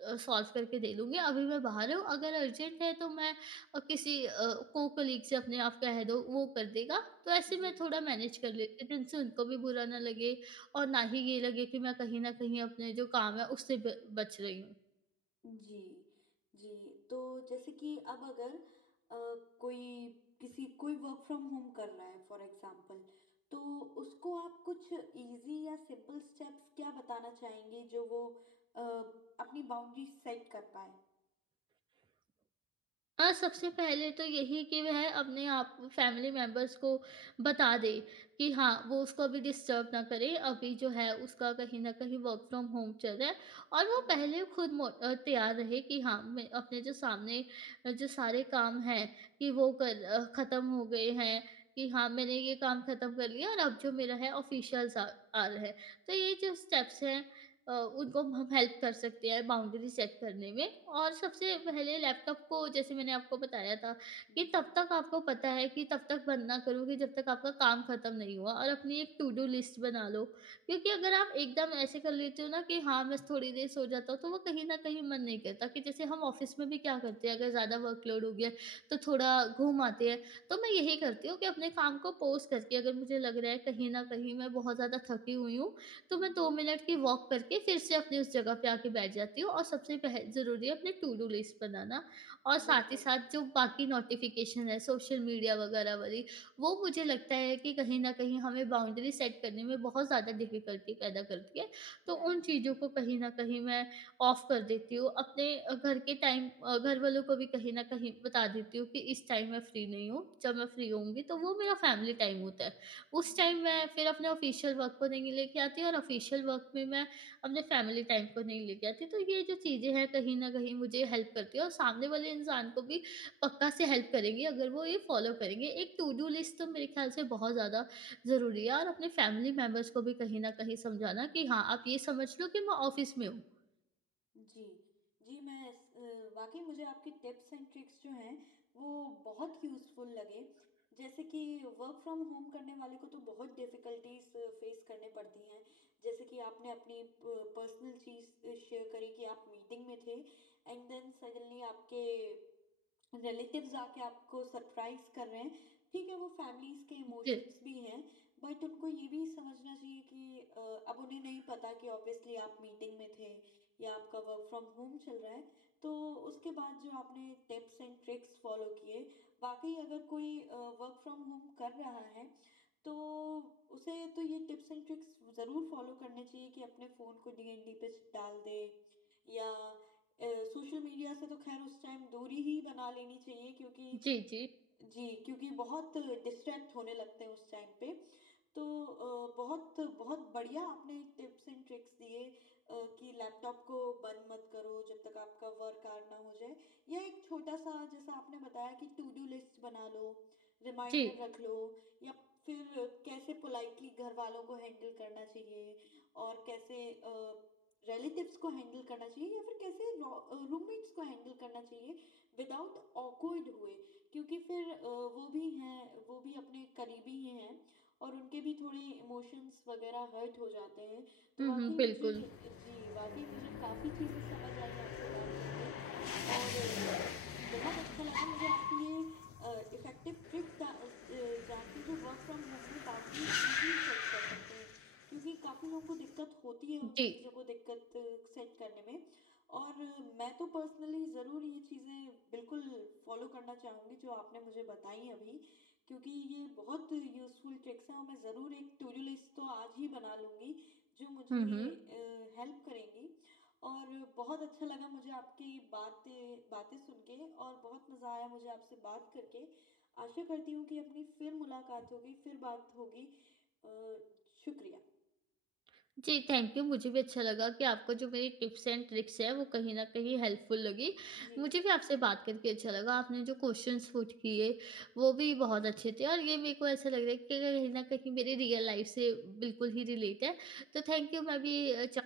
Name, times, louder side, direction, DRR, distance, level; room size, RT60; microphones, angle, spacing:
voice 1, 0.0-14.7 33.2-133.4 157.3-157.4 184.0-184.5 200.9-201.1 221.4-222.2 237.0-237.1 251.3-251.7 266.0-282.0, right 6 dB, 15° right, 8 dB, 0.4 m, -36 dB
voice 2, 15.4-16.0 16.5-20.1 20.4-23.2 23.5-26.5 26.8-29.1 29.5-30.9 44.1-44.3 64.3-64.6 86.2-86.5 92.6-93.0 102.1-102.3 113.4-113.5 134.3-134.8 135.2-140.5 140.9-152.4 153.1-178.7 179.2-184.1 184.8-200.1 200.6-202.1 202.4-207.3 207.8-226.8 227.4-264.0 264.3-264.8 271.2-271.4, left 3 dB, 25° left, -2 dB, 1.2 m, -47 dB
sound 1, 222.1-235.2 235.5-236.1, left 7 dB, 50° left, 0.7 m, -41 dB
18.0 x 7.3 x 3.7 m, 0.93 s
cardioid pair, 90°, 30 cm